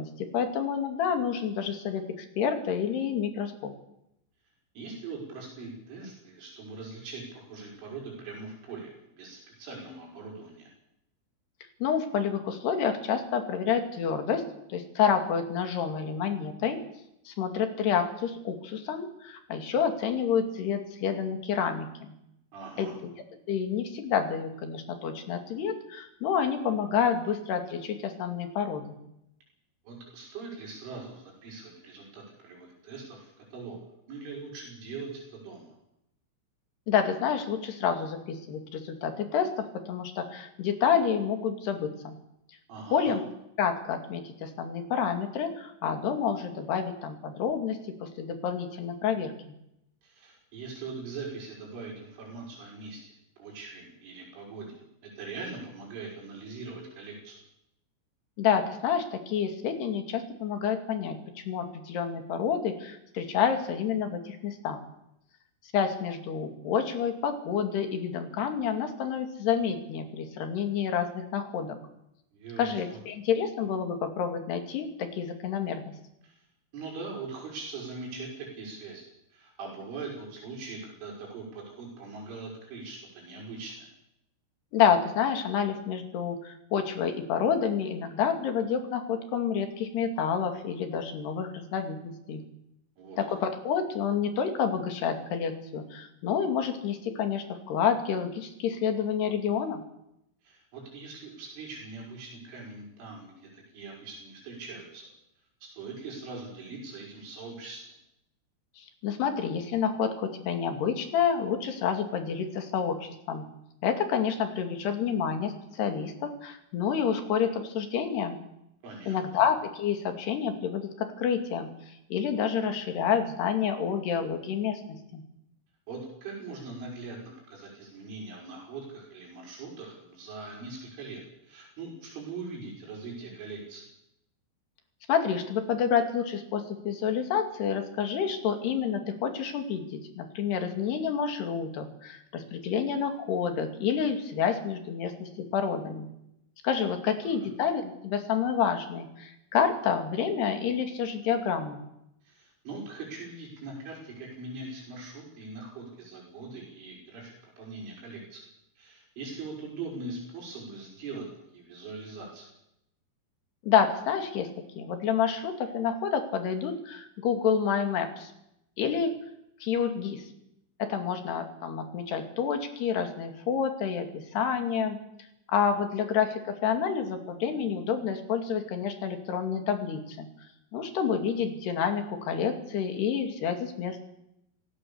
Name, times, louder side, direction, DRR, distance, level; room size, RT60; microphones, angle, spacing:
voice 1, 0.0-2.0 2.4-3.7 11.8-14.4 14.7-16.8 17.3-22.2 22.8-22.9 23.5-29.0 36.9-42.2 42.9-43.2 43.6-49.5 58.4-61.2 61.5-64.8 65.7-71.8 72.6-75.8 84.7-92.4 93.2-99.8 108.8-113.5 113.8-118.4 119.1-121.7 122.1-124.8 125.1-125.2 135.1-146.1 146.6-151.8 163.6-164.5 164.8-168.3 168.8-169.1 169.6-170.3 170.8-175.0 175.5-180.3 180.7-184.0, left 7 dB, 60° left, 6 dB, 4.3 m, -29 dB
voice 2, 4.8-10.7 22.5-23.0 29.8-33.8 34.1-35.7 42.7-43.1 50.0-53.1 53.4-57.4 72.3-73.0 76.2-76.5 76.7-79.0 79.3-83.9 93.0-93.2 100.4-105.1 105.6-107.9 118.8-119.4 125.9-133.9 147.2-147.4 152.2-158.5 158.8-161.3 161.5-162.5, right 3 dB, 80° right, -1 dB, 8.1 m, -41 dB
27.0 x 17.0 x 7.1 m, 0.80 s
omnidirectional pair, 5.5 m